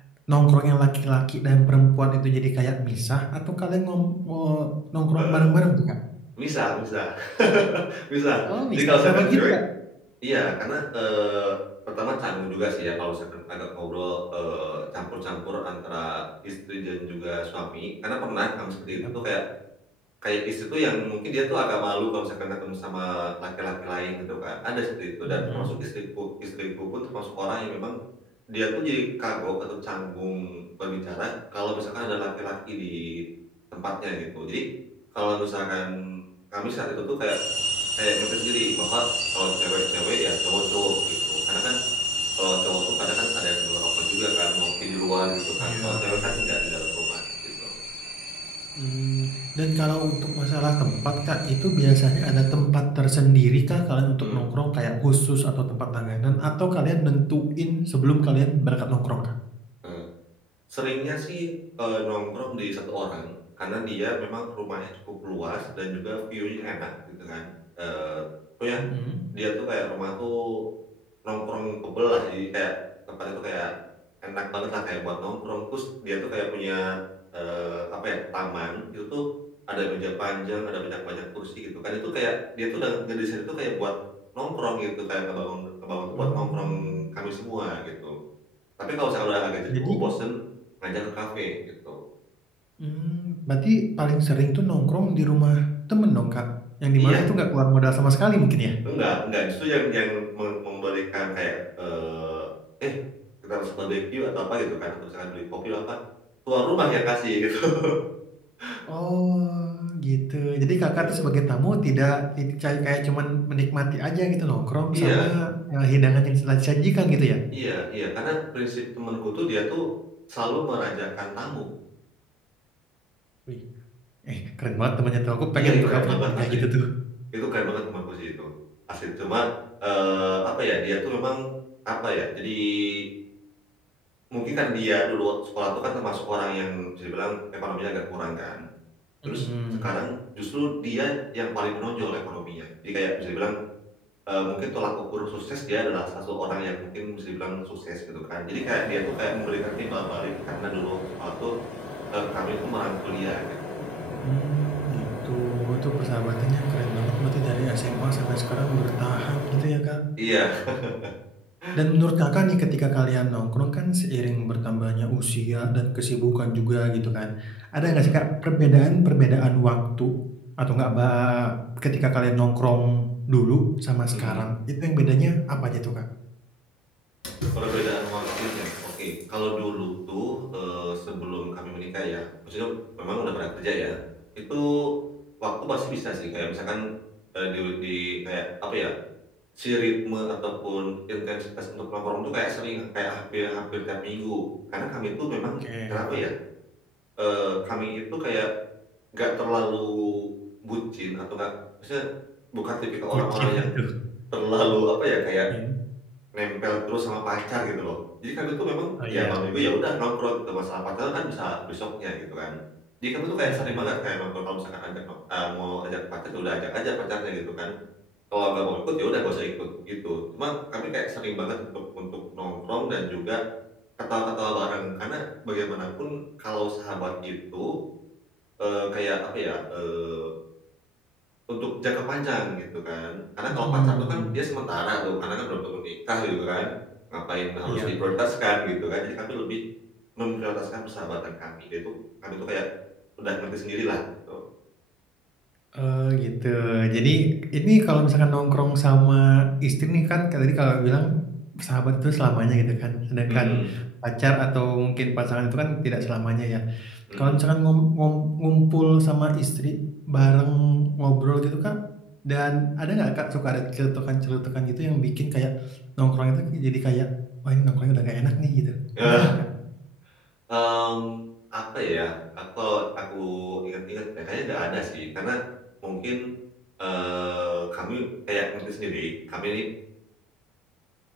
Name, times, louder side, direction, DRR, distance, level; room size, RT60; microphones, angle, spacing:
voice 1, 0.3-5.9 8.5-9.6 19.0-19.1 25.2-25.7 45.6-46.2 48.8-59.3 68.8-69.2 86.2-87.0 89.7-90.0 92.8-96.5 96.8-98.8 108.9-117.4 123.5-123.6 124.3-126.9 139.2-139.9 154.2-160.0 161.7-170.1 170.6-171.6 171.8-176.0 195.6-196.0 203.1-203.9 205.5-205.7 209.0-209.4 213.4-213.6 233.5-234.4 237.7-237.9 245.7-251.1 251.5-259.8 260.1-261.8 262.2-267.1 267.4-268.7 269.0-269.3, right 3 dB, 5° right, 3 dB, 0.4 m, -22 dB
voice 2, 6.4-9.5 10.2-11.6 11.9-19.4 20.2-28.0 28.5-33.2 33.7-34.6 35.1-36.2 36.5-37.4 38.0-39.1 39.3-41.8 42.4-47.2 47.6-47.7 54.2-54.4 59.8-60.0 60.7-66.9 67.2-67.5 67.8-68.2 68.6-68.8 69.3-70.6 71.2-72.7 73.2-73.7 74.2-77.0 77.3-79.2 79.7-83.9 84.3-88.2 88.8-90.4 90.8-91.5 91.8-92.0 97.0-97.3 98.8-102.5 102.8-103.0 103.4-105.9 106.5-107.9 108.6-108.8 111.0-111.3 114.9-115.3 117.5-119.9 120.3-121.7 125.6-126.6 127.3-128.5 128.9-129.4 129.8-131.5 131.8-133.0 134.3-138.6 139.2-139.5 139.8-143.6 144.3-151.5 152.1-153.4 153.7-153.8 160.2-161.1 161.6-161.8 167.8-168.1 174.1-174.4 177.5-182.7 183.0-184.0 184.5-184.9 185.4-186.9 187.3-188.9 189.6-194.4 194.7-195.6 195.9-196.3 197.2-198.5 199.1-200.3 200.6-201.5 201.8-202.1 202.5-203.8 204.3-205.5 206.3-207.9 208.2-212.6 213.0-217.7 218.3-221.7 221.9-222.1 222.3-223.4 224.0-227.8 228.6-230.3 231.5-236.7 237.1-239.6 240.2-241.8 242.2-242.7 243.2-244.0 244.3-244.4 253.3-253.7 257.1-257.4 269.0-269.3 270.5-275.4 275.8-276.3 276.8-279.8, equal, 35° right, -4 dB, 1.2 m, -28 dB
sound 1, 37.3-52.6, equal, 75° right, 0.9 m, -29 dB
sound 2, 148.5-159.6, left 2 dB, 35° left, 0.6 m, -35 dB
Water / Splash splatter, 177.2-179.6 182.9-183.0 183.3-184.0 185.1-185.2, left 1 dB, 85° left, 0.4 m, -33 dB
2.4 x 2.2 x 2.3 m, 0.77 s
figure-of-eight pair, 60°, 4 cm